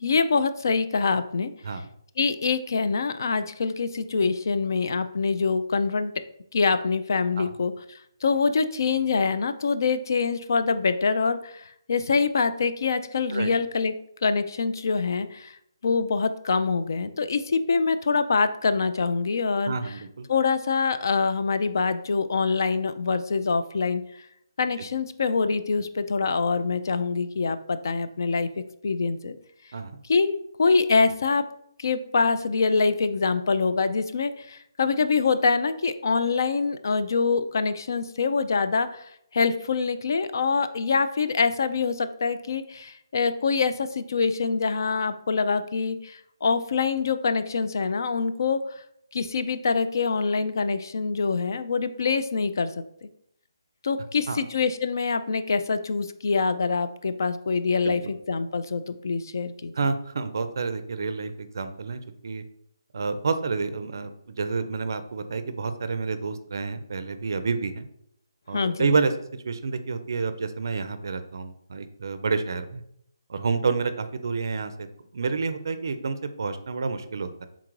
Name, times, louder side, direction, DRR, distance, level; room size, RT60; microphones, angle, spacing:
voice 1, 0.0-1.5 2.2-6.1 6.5-13.9 14.2-15.6 15.8-19.7 20.3-24.0 24.6-28.5 28.8-29.3 30.1-31.4 31.8-39.1 39.3-48.6 49.1-52.7 53.0-53.1 53.8-59.7 68.5-68.9, left 4 dB, 50° left, 11 dB, 0.3 m, -25 dB
voice 2, 19.7-20.3 29.7-30.0 54.3-54.4 57.8-57.9 59.8-62.4 62.9-67.9 68.5-69.1 69.4-72.8 73.3-74.9 75.1-77.5, right 4 dB, 55° right, 10 dB, 0.4 m, -29 dB
3.7 x 2.5 x 4.5 m, 0.72 s
hypercardioid pair, 175°, 2 cm